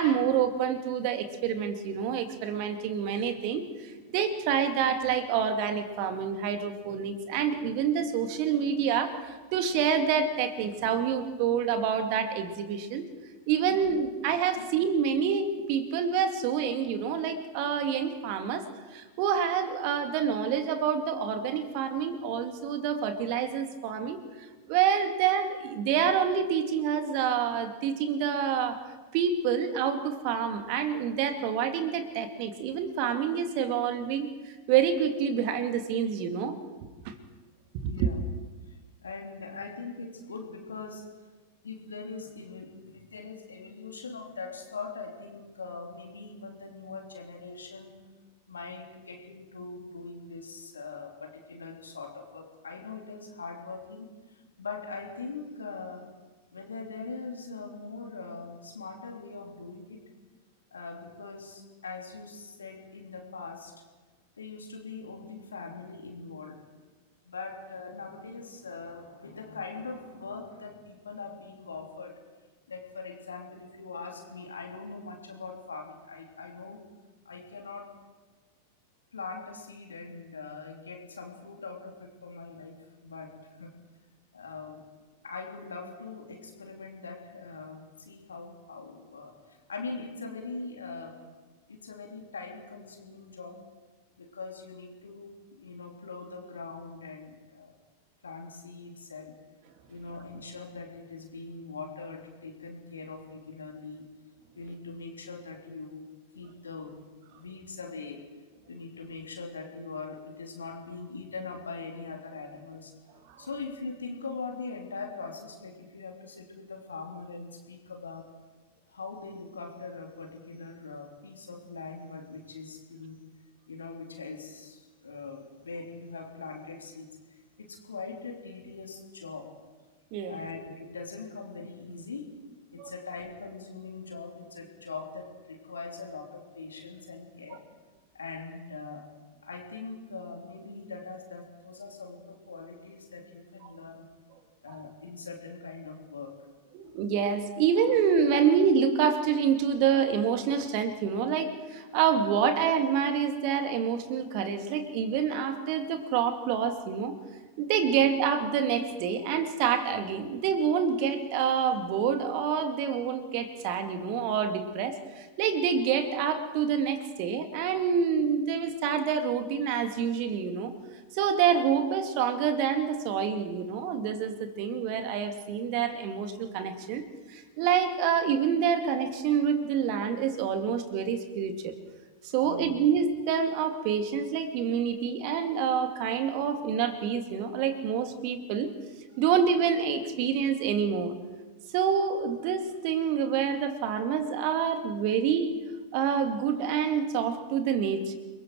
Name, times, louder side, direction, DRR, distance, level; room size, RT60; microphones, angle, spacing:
voice 1, 0.0-13.1 13.5-18.7 18.9-24.2 24.7-28.8 29.1-34.3 34.7-36.6 37.0-37.1 37.8-38.1 113.4-113.5 130.1-130.3 132.8-132.9 146.7-157.2 157.6-170.7 171.1-177.0 177.3-181.8 182.2-188.7 189.2-191.1 191.7-195.6 195.9-198.2, right 7 dB, 45° right, 7 dB, 2.5 m, -27 dB
voice 2, 37.9-38.2 38.7-41.1 41.6-47.9 48.5-56.1 56.5-60.0 60.7-63.7 64.4-66.6 67.2-72.2 72.7-76.9 77.2-78.0 79.1-83.7 84.3-84.9 85.2-91.3 91.7-93.7 94.2-97.7 98.2-99.4 99.9-104.1 104.5-108.2 108.7-112.9 113.4-118.3 118.9-123.3 123.7-129.6 130.3-132.4 132.7-137.6 138.1-139.1 139.4-144.1 144.6-146.5 157.8-158.0 182.4-182.7, left 4 dB, 70° left, 3 dB, 3.0 m, -41 dB
29.5 x 22.0 x 4.8 m, 1.3 s
figure-of-eight pair, 90°, 0 cm